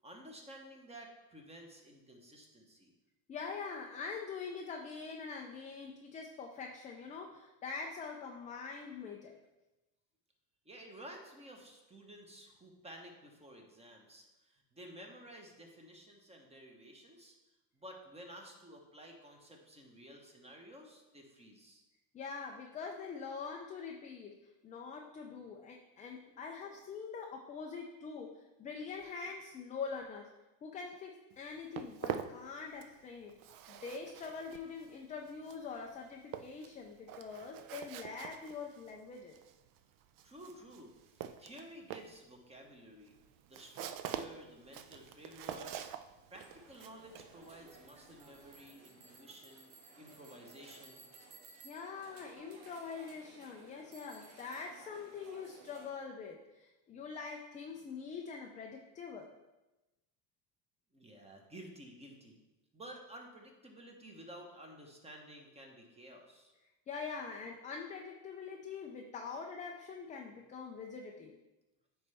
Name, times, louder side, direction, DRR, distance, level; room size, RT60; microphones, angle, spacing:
voice 1, 0.0-2.9 10.6-17.3 17.7-21.8 40.2-43.2 43.5-45.9 46.3-51.1 60.9-62.4 62.7-66.5, right 1 dB, 15° right, 2 dB, 1.0 m, -53 dB
voice 2, 3.3-9.4 22.1-24.4 24.6-30.3 30.6-33.3 33.7-39.3 51.6-59.3 66.9-71.4, left 5 dB, 20° left, 1 dB, 0.3 m, -44 dB
Walk footsteps, 31.3-33.0 33.3-48.7, right 9 dB, 45° right, 0.5 m, -46 dB
sound 1, 46.3-55.9, right 3 dB, 85° right, 1.6 m, -57 dB
9.2 x 4.3 x 3.4 m, 1.1 s
supercardioid pair, 125°, 47 cm